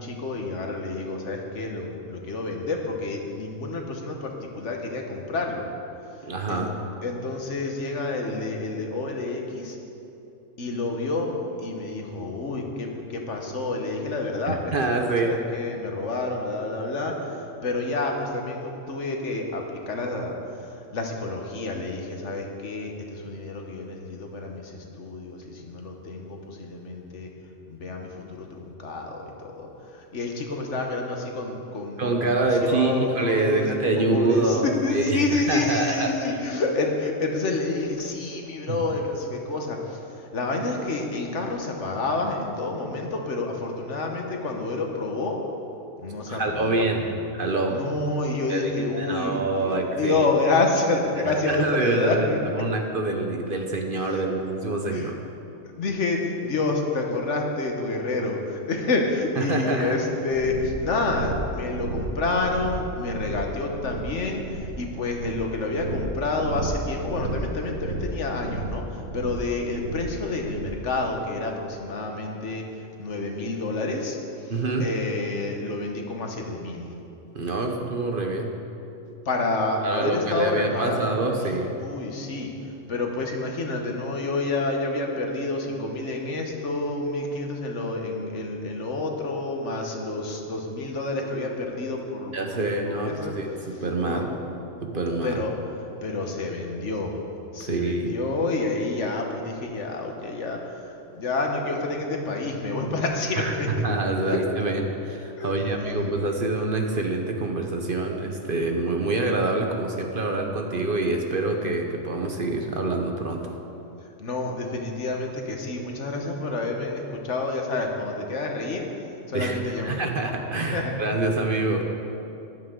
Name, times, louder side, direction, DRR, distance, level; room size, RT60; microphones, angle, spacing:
voice 1, 0.0-5.7 6.1-6.7 7.0-9.8 10.6-27.3 27.7-45.4 46.0-46.9 47.7-52.4 54.0-54.2 54.9-55.1 55.8-72.6 73.0-76.9 79.2-81.2 81.8-93.3 94.0-94.3 95.2-95.6 96.0-97.1 97.5-103.8 104.3-104.4 105.4-106.1 114.2-120.1 120.7-121.0, left 3 dB, 65° left, 2 dB, 1.5 m, -29 dB
voice 2, 6.2-6.7 14.5-15.3 32.0-36.4 38.7-38.8 46.3-47.1 47.3-47.8 48.5-50.2 51.3-52.3 52.6-55.2 59.4-60.0 74.5-74.9 77.3-78.5 79.8-81.8 92.3-94.2 94.8-95.4 97.6-98.2 103.4-103.5 103.8-113.4 119.3-121.8, right 2 dB, 45° right, 3 dB, 0.9 m, -26 dB
sound 1, 60.3-70.9, right 2 dB, 90° right, 1.4 m, -33 dB
14.0 x 11.0 x 3.8 m, 2.9 s
omnidirectional pair, 1.3 m